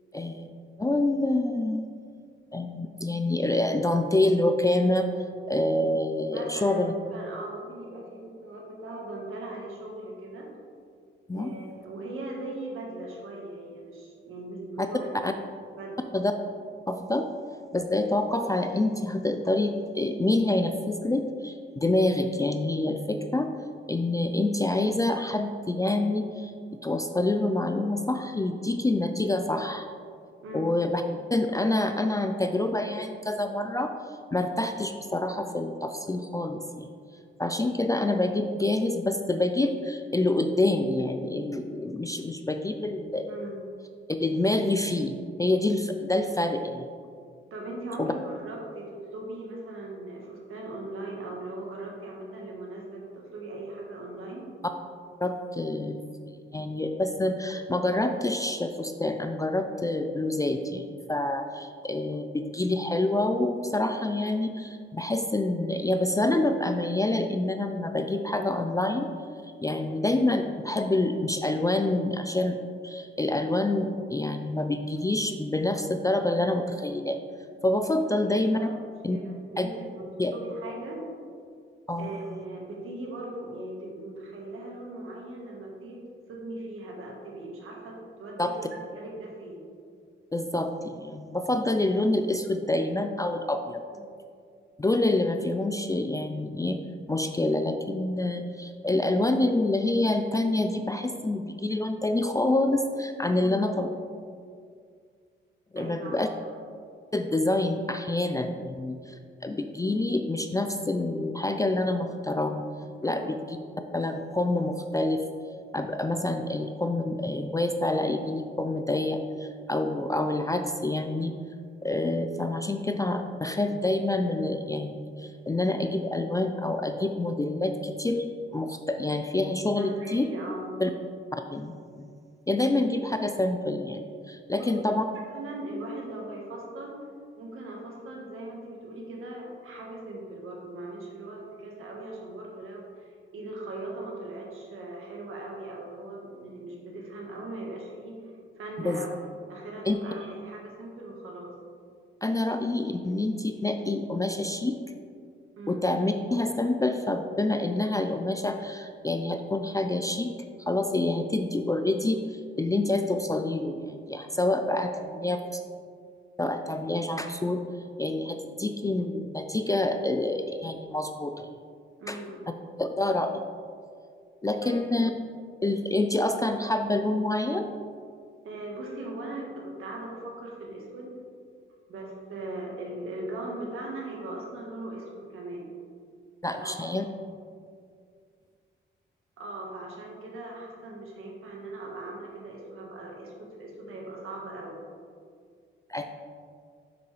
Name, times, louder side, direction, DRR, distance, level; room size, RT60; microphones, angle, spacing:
voice 1, 0.1-0.5 0.8-1.9 2.5-5.1 5.5-6.9 11.3-11.5 14.8-14.9 15.2-15.3 16.1-16.3 16.9-17.3 17.7-23.5 23.9-26.5 26.8-29.9 30.5-31.0 31.3-33.9 34.3-36.9 37.4-43.3 44.2-45.1 45.4-46.9 48.0-48.1 55.2-56.0 56.5-69.1 69.6-77.2 77.6-78.6 79.0-79.2 79.6-79.7 80.2-80.3 81.9-82.1 88.4-88.5 90.3-93.8 94.8-96.8 97.1-103.9 105.7-106.3 107.1-109.2 109.4-112.6 113.0-113.6 113.9-115.3 115.7-121.4 121.8-128.2 128.5-130.3 130.8-130.9 131.3-132.1 132.5-135.0 148.8-149.0 149.9-150.0 152.2-154.8 155.7-160.3 160.7-165.6 166.4-167.7 168.0-171.5 172.1-172.2 172.8-173.4 174.4-175.1 175.6-177.7 186.4-187.0 195.9-196.1, left 2 dB, 15° left, 6 dB, 0.3 m, -27 dB
voice 2, 6.3-10.5 11.3-15.4 15.8-16.1 30.4-30.7 43.3-43.6 47.5-54.5 78.2-78.7 79.1-81.0 82.0-86.0 86.3-89.6 93.9-94.1 103.4-103.6 105.7-106.2 113.0-113.3 129.8-130.8 134.5-136.9 137.4-149.1 149.5-151.5 155.6-155.8 165.2-165.3 172.0-172.5 174.6-174.9 178.4-181.2 181.9-185.7 186.5-187.0 189.4-194.8, right 2 dB, 90° right, -1 dB, 1.5 m, -39 dB
6.8 x 6.8 x 3.3 m, 2.1 s
cardioid pair, 100°, 21 cm